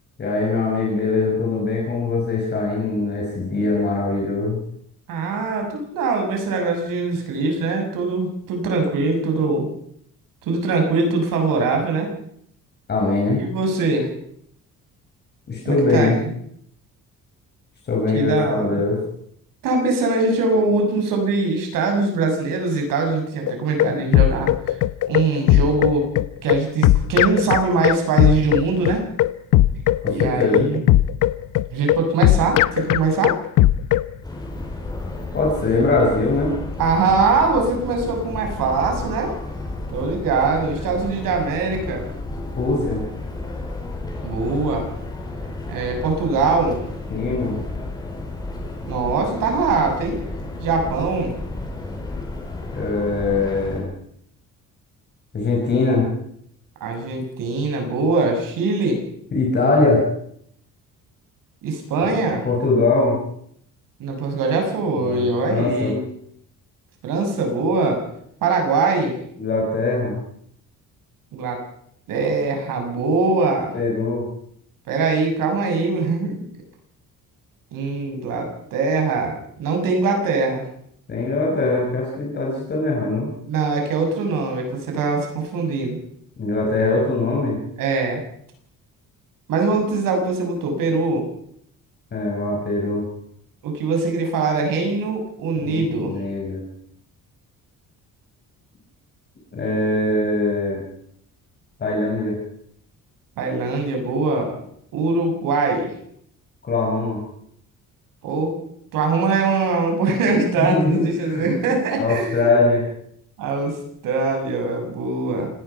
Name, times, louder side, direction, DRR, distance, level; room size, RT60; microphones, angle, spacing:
voice 1, 0.2-4.6 12.9-13.4 15.5-16.2 17.8-19.0 30.0-30.7 35.3-36.5 42.6-43.0 47.1-47.6 52.7-53.9 55.3-56.1 59.3-60.1 62.0-62.1 62.4-63.2 65.0-65.9 69.4-70.2 73.7-74.3 81.1-83.3 86.4-87.6 92.1-93.0 95.6-96.6 99.5-100.8 101.8-102.4 106.6-107.2 110.6-111.4 112.0-112.8, left 3 dB, 30° left, -2 dB, 5.6 m, -21 dB
voice 2, 5.1-9.7 10.5-12.1 13.4-14.1 15.6-16.3 18.1-18.8 19.6-24.8 25.1-26.1 26.4-29.0 30.0-30.8 31.7-33.4 36.8-39.3 39.9-42.0 44.2-44.9 45.7-46.8 48.9-50.2 50.6-51.3 56.8-59.0 61.6-62.5 64.0-66.0 67.0-68.0 68.4-69.2 71.3-71.6 72.1-73.7 74.9-76.5 77.7-80.6 83.5-86.0 87.8-88.2 89.5-91.3 93.6-96.2 103.4-104.6 104.9-105.9 108.2-108.5 108.9-112.5 113.4-113.8 114.0-115.5, right 3 dB, 75° right, 3 dB, 6.7 m, -22 dB
sound 1, 23.5-34.1, left 14 dB, 75° left, 0.9 m, -18 dB
sound 2, 34.2-53.8, left 2 dB, 10° left, 5.4 m, -32 dB
27.0 x 18.5 x 5.8 m, 0.70 s
cardioid pair, 170°, 33 cm